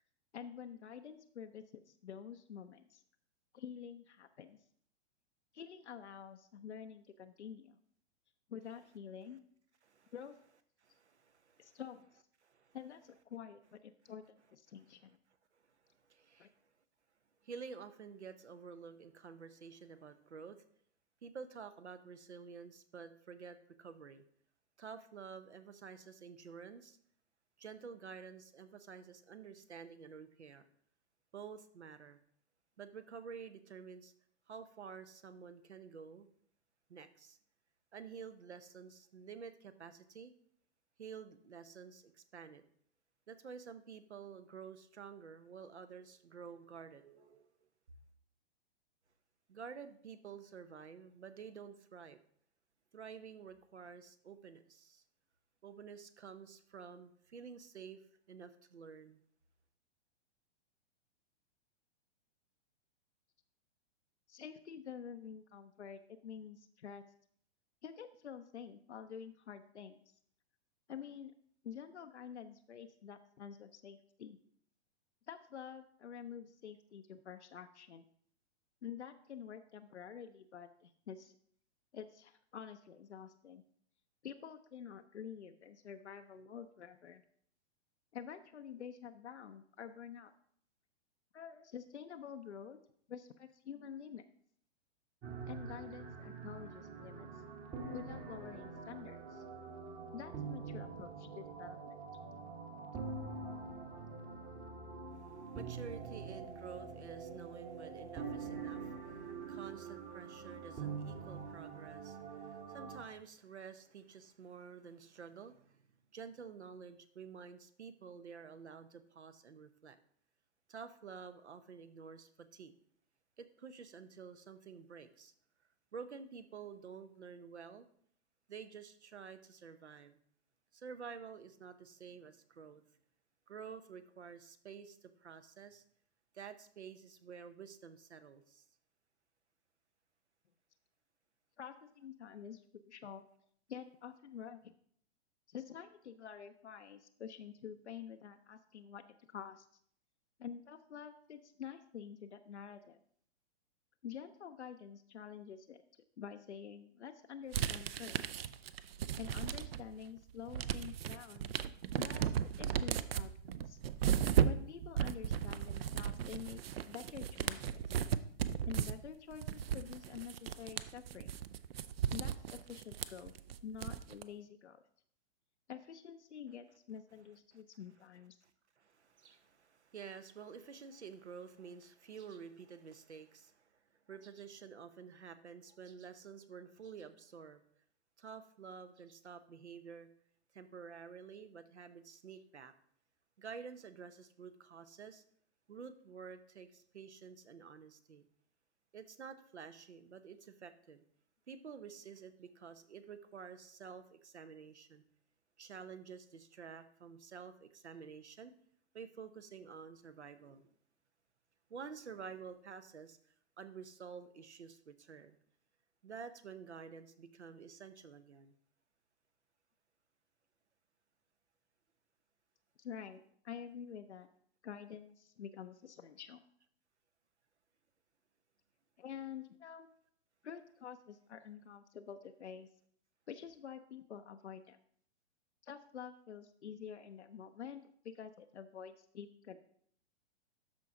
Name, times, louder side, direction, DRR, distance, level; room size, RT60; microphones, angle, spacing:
voice 1, 0.3-3.0 3.5-4.6 5.5-7.8 8.5-9.4 10.1-10.4 11.6-12.2 12.7-15.2 16.4-16.5 64.3-67.0 67.8-70.0 70.9-71.3 71.6-74.4 75.3-78.0 78.8-81.3 81.9-83.6 84.2-87.2 88.1-90.3 91.3-92.8 93.1-94.2 95.5-97.3 97.9-99.4 100.1-102.0 141.6-143.2 143.7-144.7 145.5-149.0 149.3-149.7 150.4-153.0 154.0-155.8 156.2-158.3 159.2-161.5 162.0-162.3 162.6-163.8 164.4-168.0 168.7-171.4 172.1-173.3 173.6-174.8 175.7-178.4 222.8-224.3 224.6-226.4 229.0-229.9 230.4-232.7 233.3-234.8 235.6-239.6, left 8 dB, 80° left, 6 dB, 0.7 m, -48 dB
voice 2, 9.8-10.1 10.8-11.8 12.4-12.8 16.1-16.5 17.4-20.6 21.2-24.2 24.8-27.0 27.6-30.6 31.3-32.2 32.8-34.1 34.5-36.3 36.9-37.4 37.9-40.3 41.0-42.6 43.3-47.5 49.5-52.2 52.9-55.0 55.6-59.2 105.1-115.8 116.1-120.0 120.7-122.7 123.4-125.3 125.9-127.9 128.5-130.2 130.7-132.8 133.5-135.8 136.3-138.6 177.5-177.6 178.4-178.5 178.8-187.6 188.2-190.1 190.5-192.7 193.4-195.2 195.7-198.3 198.9-201.0 201.5-205.0 205.6-208.5 208.9-210.7 211.7-213.2 213.6-215.4 216.0-218.5, right 6 dB, 85° right, 12 dB, 0.9 m, -51 dB
sound 1, 95.2-113.0, right 5 dB, 20° right, 1.0 m, -45 dB
sound 2, 157.5-160.0 160.3-174.2, right 9 dB, 60° right, 0.6 m, -35 dB
12.5 x 4.6 x 3.7 m, 0.63 s
hypercardioid pair, 120°, 33 cm